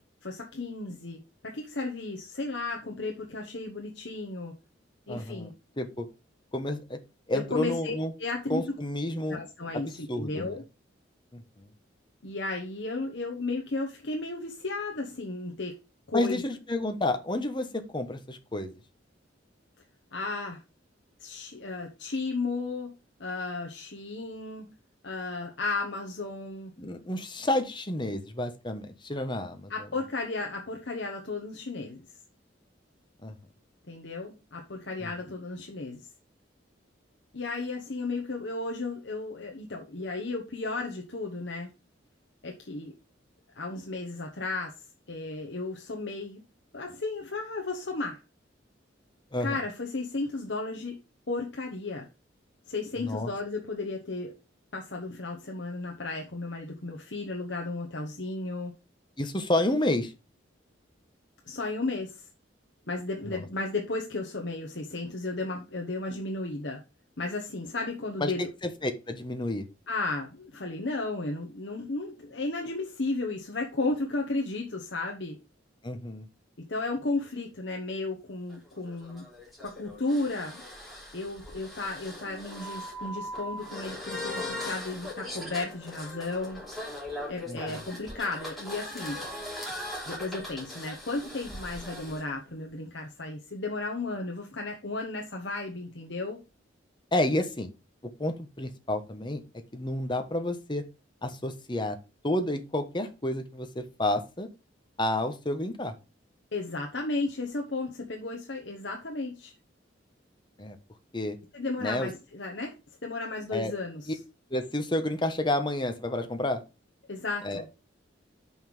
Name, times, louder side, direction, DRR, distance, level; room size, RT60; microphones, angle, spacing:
voice 1, 0.2-4.5 5.1-5.5 7.3-8.8 9.3-10.6 12.2-15.8 16.1-16.4 20.1-20.6 21.2-22.9 23.2-24.7 25.0-26.7 29.7-32.0 33.9-36.1 37.3-41.7 42.4-42.9 43.5-44.8 45.1-46.4 46.7-48.2 49.4-51.0 51.3-52.1 52.7-54.3 54.7-58.7 61.5-62.3 62.9-66.8 67.2-68.5 69.9-75.4 76.7-79.3 79.6-80.6 81.1-86.6 87.3-89.2 90.1-96.4 106.5-109.5 111.5-112.7 113.0-114.2 117.1-117.8, left 3 dB, 65° left, 1 dB, 1.2 m, -34 dB
voice 2, 5.1-5.5 5.8-6.1 6.5-7.0 7.3-8.1 8.5-9.4 9.7-10.6 11.3-11.6 16.1-18.7 26.8-29.7 33.2-33.3 35.0-35.1 49.3-49.6 53.0-53.3 59.2-60.1 63.3-63.4 68.2-68.3 68.6-69.6 75.8-76.3 87.5-87.8 97.1-97.7 98.2-99.4 99.7-100.8 101.2-102.0 102.2-104.5 105.0-105.9 110.6-110.8 111.1-111.4 111.8-112.1 113.5-113.7 114.1-114.2 114.5-116.6 117.4-117.6, left 1 dB, 25° left, 7 dB, 1.2 m, -30 dB
sound 1, 78.5-92.2, left 1 dB, ahead, 3.8 m, -39 dB
5.6 x 5.6 x 6.2 m, 0.28 s
head